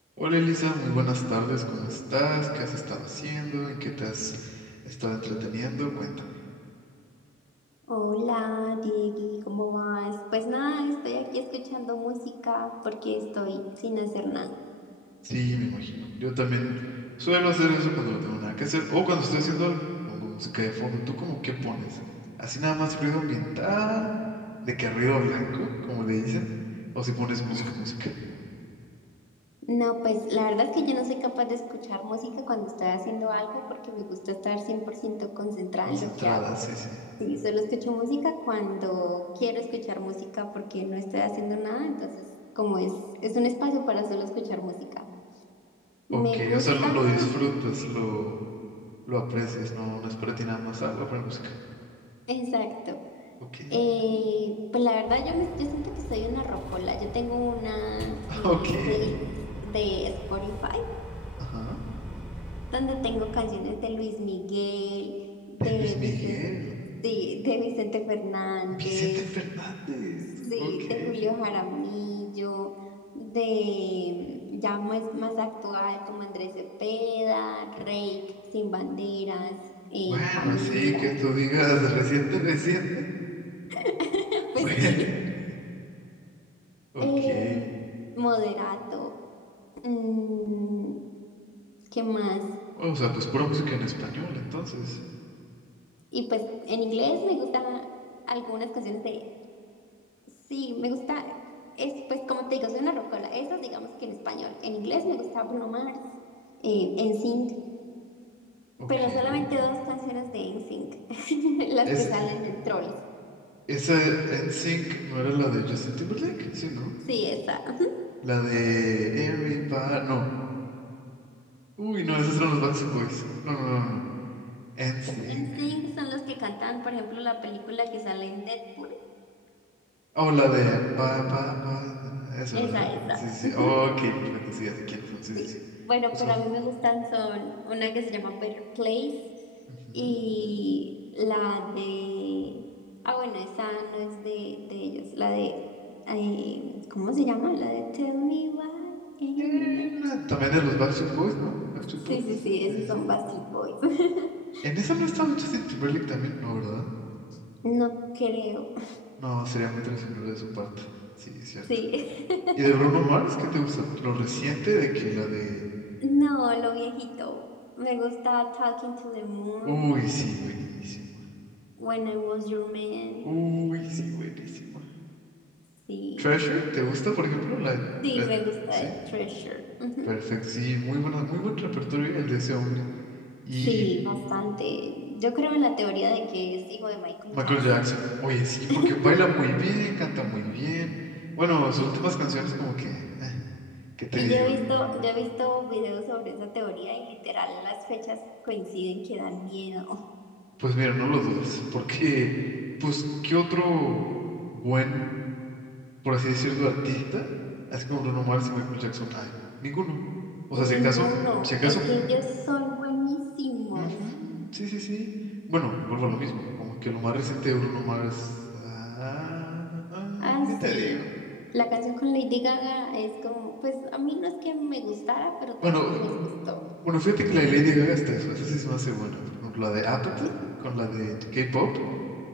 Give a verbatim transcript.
Hola Elisa, muy buenas tardes, ¿cómo estás? ¿Qué has estado haciendo? ¿En qué te has estado entreteniendo? Cuéntame. Hola, Diegui, ¿cómo vas? Pues nada, estoy aquí escuchando música porque estoy sin hacer nada. Sí, me imagino. Yo también suelo hacer eso cuando no tengo nada que hacer o cuando estoy haciendo algo. Pongo música de fondo. ¿Tú cómo qué pones? ¿Así nada más ruido ambiental? ¿De que ruido blanco, como le dicen? ¿O si pones música, música? No, pues la verdad es que yo no soy capaz de escuchar música cuando estoy haciendo algo porque me gusta estar cien por ciento concentrada en lo que Concentrada, hago. sí, sí. Sí, solo escucho música cuando quiero escuchar música porque no estoy haciendo nada, entonces como es, es un espacio para solo escuchar música. Ok, Me o sea, lo, gusta, lo disfrutas, lo, lo aprecias, no, no es para ti nada más algo para música. exacto. Ok, Eh, pues la verdad yo, me, yo siento que soy una rocola. Yo tengo una ok. eh, playlist de Spotify Ajá. donde tengo canciones de Luis Miguel, De Luis de Vicente, Miguel. sí, de Vicente Vicente Fernández, Fernández. Ok. sí, de Julio Jaramillo, de ya más, más actual como Andrés Cepeda, Reik, Sin Banderas, eh, Bueno, sí, que Camila. tú digas reciente, reciente. Pues Bueno, sí. ok. Eh, moderato. Mm, ¿qué más? O sea, pues pura música en español, entonces. Y pues en inglés me gustan algunas canciones de... Sí, me gusta... Es, pues como te digo, soy una rocola. Esas digamos que en español. En inglés me gusta Bruno Mars, eh, NSYNC, Ok. pero solamente dos canciones de NSYNC, las que Es, salen en Trolls. esa N Sync no era la de Justin Timberlake, sí, ¿no? Sí, esa. Ujú. La de Everybody. No. Uy, no, esos eran los Backstreet Boys. No, no, no, no. N Sync. NSYNC son los que cantan, por ejemplo, la película que sale en Deadpool. Oh, la de pa, pa, pa. Eso, ¿verdad? Esa, Sí, esa. sí, sí. Ok, perfecto, sí, así quiénes son, sí, sí, sí. Sí, bueno, O pero sea, a mí me gustan son una que se llama Better Place ujú. y la de... Ah, bueno, esa no es de, de ellos, la de... eh, ¿cómo se llama? La de Tell Me Why Ain't I- Eh, también de los Backstreet Boys, ¿no? Backstreet Sí, sí, Boys. sí, Sí, esos sí. son Backstreet Boys. En esa no estaba Justin Timberlake también, ¿no, verdad? No creo. No, sería muy traicionero de su parte. Sí, cierto. Sí. ¿Y de Bruno Mars qué te gusta? ¿Lo reciente de que la de... No, lo viejito. Me gusta Talking to the Uy, Moon, sí, buenísima. When I Was Your Man. Uy, sí, buenísima. Sí. Treasure, ¿te gusta, por ejemplo? La, Sí, la- me ¿sí? gusta Treasure. Ujú. Perfecto, sí, muy buena, muy buen repertorio el de ese hombre. Sí, Y bastante. Yo creo en la teoría de que es hijo de Michael Michael Jackson. Jackson, oye, sí, porque baila muy bien, canta muy bien. Bueno, sus últimas canciones como que... eh, ¿qué te Y yo he digo? visto, yo he visto videos sobre esa teoría y literal las fechas coinciden que dan miedo. Pues mira, no lo dudes, porque, pues, ¿qué otro buen, por así decirlo, artista, así como Bruno Mars y Michael Jackson hay? Ninguno. O sea, si acaso, si Ninguno. Es acaso, que ellos son buenísimos. ujú, sí, sí, sí. Bueno, vuelvo a lo mismo, como que lo más reciente de Bruno Mars, ah, ah, ¿qué Ah, te digo? sí. La canción con Lady Gaga es como, pues a mí no es que me gustara, pero Bueno, tampoco me disgustó. bueno, fíjate que la de Lady Gaga está eso, esa sí se me hace buena. Por ejemplo, la de Apathy con la de K-pop.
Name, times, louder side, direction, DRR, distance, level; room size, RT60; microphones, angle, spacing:
voice 1, 0.2-6.1 15.2-22.0 22.4-24.1 24.6-26.5 26.9-28.1 35.9-36.9 46.1-48.4 49.1-51.5 53.5-53.8 58.3-59.0 61.4-61.8 65.6-66.7 68.7-70.2 70.6-71.1 80.1-83.0 84.6-85.0 86.9-87.6 92.8-95.0 108.8-109.4 111.9-112.0 113.7-116.9 118.2-120.3 121.8-124.0 124.8-125.7 130.1-132.9 133.2-135.6 136.2-136.3 139.7-140.2 149.4-152.2 152.7-152.9 154.6-156.9 159.2-160.9 161.2-161.7 162.6-165.7 169.6-171.2 173.2-174.8 176.2-177.8 178.1-178.3 178.8-178.9 180.1-182.8 183.5-183.8 187.3-190.9 191.4-193.4 194.0-194.5 200.6-202.3 202.8-204.0 204.6-205.1 206.0-207.3 207.7-209.3 209.6-210.0 210.5-211.1 211.4-211.8 213.7-215.1 215.5-221.1 225.6-226.0 226.8-230.3 230.6-231.7, equal, 50° right, -2 dB, 3.6 m, -27 dB
voice 2, 7.9-14.5 27.5-27.7 29.7-36.5 37.2-42.3 42.6-42.9 43.2-45.0 46.1-47.3 52.3-53.0 53.7-59.2 59.6-60.8 62.7-65.1 65.5-66.4 67.0-69.3 70.4-72.7 73.1-78.2 78.5-79.5 79.9-81.0 83.7-85.1 87.0-87.8 88.1-89.1 89.8-91.0 91.9-92.5 96.1-97.8 98.3-99.2 100.5-101.3 101.8-106.0 106.6-107.5 108.9-112.9 117.1-118.0 125.3-129.0 131.3-131.4 132.5-133.8 135.3-135.5 135.8-139.1 139.9-142.6 143.0-145.6 146.1-149.9 152.1-154.6 157.6-159.0 161.7-162.6 166.0-167.4 167.8-169.9 171.8-173.3 175.9-176.2 178.0-180.1 183.6-187.5 188.7-189.1 194.1-198.2 198.4-200.0 210.5-214.0 220.2-221.0 221.5-225.6 225.9-226.1 226.5-226.6, left 2 dB, 75° left, 4 dB, 1.5 m, -29 dB
sound 1, 55.1-63.5, equal, 5° right, 3.2 m, -39 dB
29.0 x 28.0 x 4.2 m, 2.5 s
head